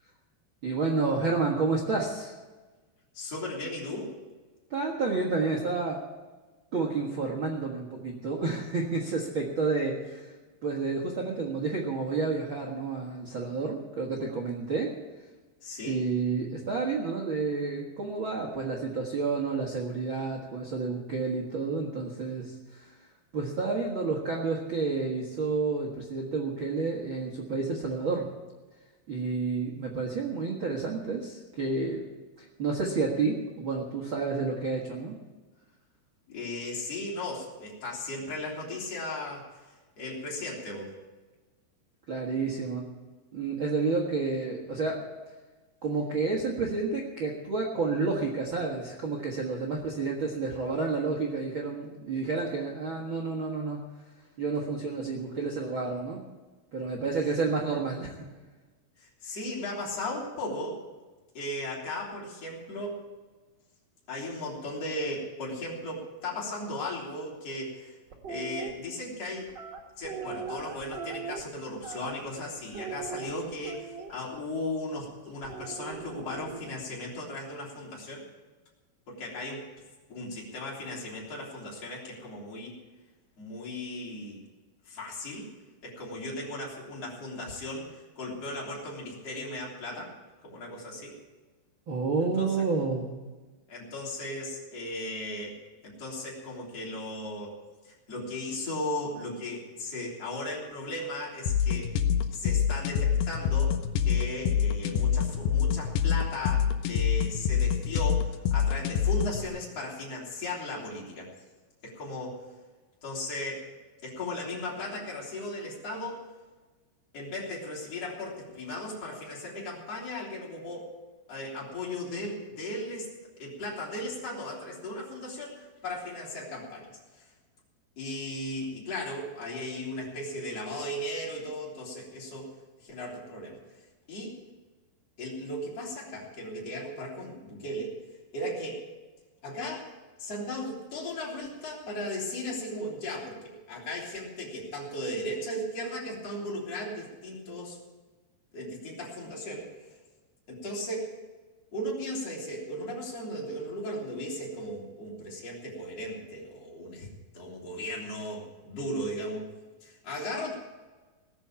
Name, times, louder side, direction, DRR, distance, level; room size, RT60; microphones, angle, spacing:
voice 1, 0.6-2.3 4.7-6.0 6.7-10.3 10.6-14.9 15.8-22.9 23.3-28.3 29.1-32.0 32.4-35.1 42.1-42.8 43.3-45.0 45.8-53.8 54.4-56.2 56.7-58.3 91.9-93.2, right 4 dB, 80° right, -1 dB, 1.1 m, -30 dB
voice 2, 3.1-4.1 15.6-16.0 36.3-40.9 59.0-60.8 61.3-63.0 64.1-68.0 68.3-69.5 70.0-78.3 79.1-79.7 80.1-82.8 83.4-84.4 84.8-85.5 85.8-90.1 90.4-91.2 92.2-92.6 93.7-95.6 95.8-97.6 97.8-102.0 102.3-111.3 111.8-112.4 113.0-113.7 114.0-116.2 117.1-120.9 121.3-123.1 123.4-127.3 128.0-132.5 132.8-133.6 134.1-134.4 135.2-137.9 138.3-138.8 139.4-139.9 140.2-147.8 148.5-149.7 150.5-151.1 151.7-157.1 157.3-159.5 159.8-160.5, left 1 dB, 40° left, -5 dB, 3.7 m, -36 dB
sound 1, 68.1-68.7 69.5-72.4 72.7-74.2 75.4-76.8, right 5 dB, 50° right, 1.3 m, -39 dB
sound 2, 101.5-109.5, left 8 dB, 75° left, 2.2 m, -26 dB
18.0 x 7.2 x 8.7 m, 1.3 s
omnidirectional pair, 4.9 m